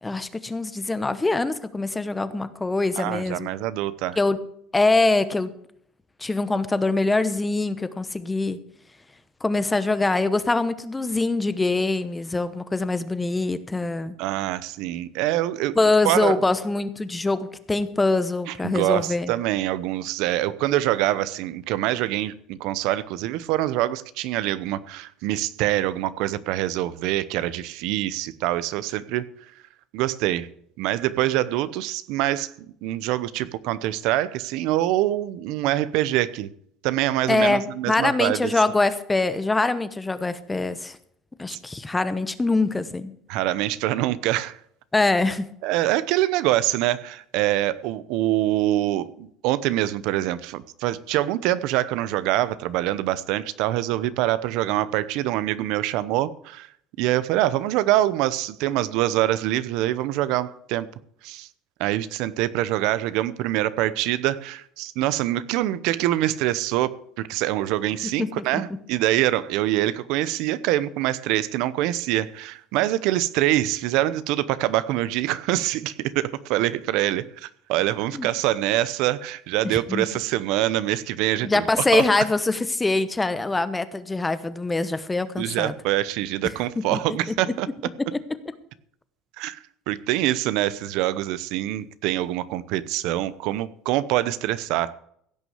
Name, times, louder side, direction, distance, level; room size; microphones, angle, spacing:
voice 1, 0.0-3.5 4.2-4.4 4.7-5.5 6.2-8.6 9.4-14.1 15.8-19.3 37.3-41.0 41.4-43.1 44.9-45.4 68.2-68.3 68.5-68.6 78.1-78.3 79.6-80.1 81.4-85.7 86.9-87.0 88.0-88.1, left 2 dB, 10° left, 0.9 m, -23 dB
voice 2, 3.0-4.2 14.2-15.8 16.0-16.3 18.5-29.2 29.9-30.5 30.8-32.5 32.8-36.5 36.8-38.5 43.3-44.6 45.6-56.7 57.0-60.9 61.2-61.5 61.8-66.9 67.2-81.6 81.9-82.0 85.4-87.7 89.4-89.6 89.9-94.9, right 14 dB, 70° right, 0.8 m, -25 dB
16.5 x 6.2 x 8.1 m
cardioid pair, 145°, 0 cm